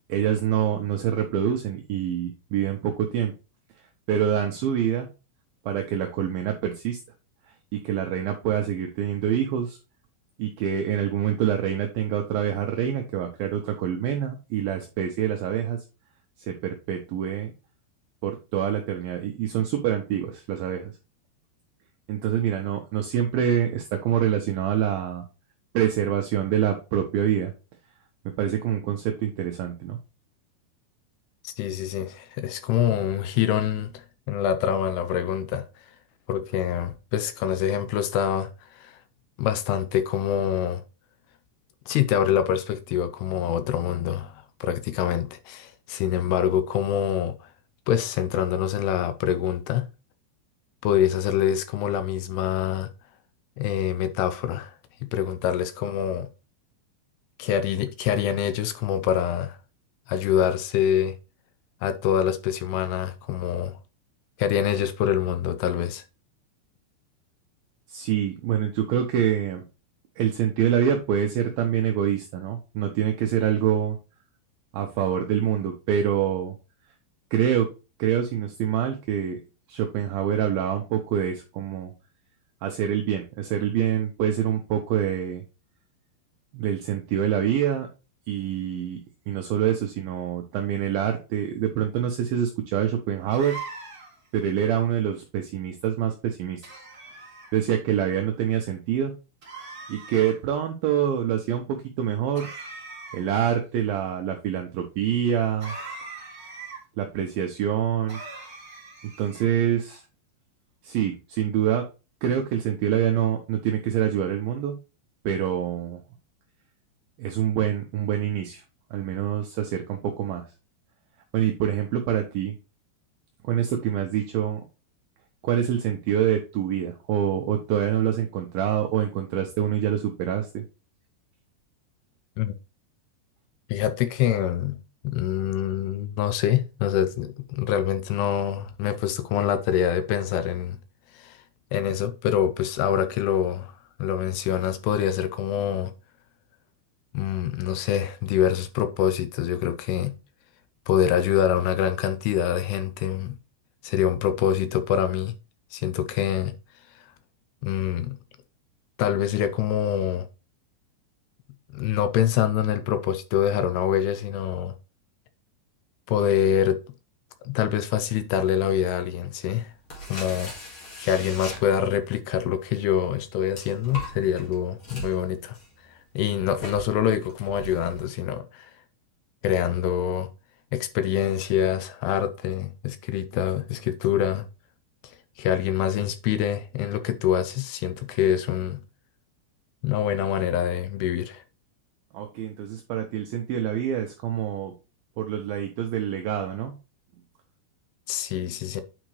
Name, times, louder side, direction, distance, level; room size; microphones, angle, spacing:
voice 1, 0.1-3.3 4.1-5.1 5.7-7.0 7.8-9.8 10.4-15.8 16.5-17.5 18.2-20.9 22.1-25.2 25.7-27.5 28.4-30.0 67.9-69.6 70.2-74.0 74.7-76.5 77.3-77.7 78.0-79.4 79.7-81.9 82.6-85.4 86.5-87.9 88.3-89.0 89.3-93.6 94.3-96.6 97.5-99.1 99.9-102.5 103.1-105.7 107.0-108.2 109.2-110.0 110.8-111.8 112.2-114.8 115.2-116.0 117.2-118.6 118.9-120.4 121.3-122.5 123.4-124.6 125.4-130.6 192.1-194.7 195.2-196.7, right 9 dB, 75° right, 2.3 m, -26 dB
voice 2, 31.4-35.7 36.3-39.0 39.4-40.8 41.9-47.3 47.9-49.9 50.8-52.9 53.6-54.7 55.0-56.3 57.4-59.6 60.1-61.1 61.8-63.8 64.4-66.0 132.4-132.5 133.7-134.8 135.0-140.8 141.1-141.4 141.7-143.7 144.0-145.9 147.1-150.1 150.9-153.4 153.8-155.3 155.7-156.5 157.6-158.2 159.0-160.3 161.7-164.7 166.1-166.8 167.5-169.7 170.1-170.5 171.0-175.6 176.2-178.7 179.4-180.3 180.7-184.5 185.4-188.8 189.8-191.4 198.1-198.8, left 10 dB, 80° left, 2.6 m, -25 dB
sound 1, 93.3-94.3 96.6-97.5 99.4-100.4 102.3-103.4 105.6-106.8 108.1-109.5, right 3 dB, 25° right, 3.2 m, -40 dB
sound 2, 169.7-172.1 172.8-178.0, equal, 40° left, 2.3 m, -40 dB
9.0 x 4.9 x 3.2 m
omnidirectional pair, 4.9 m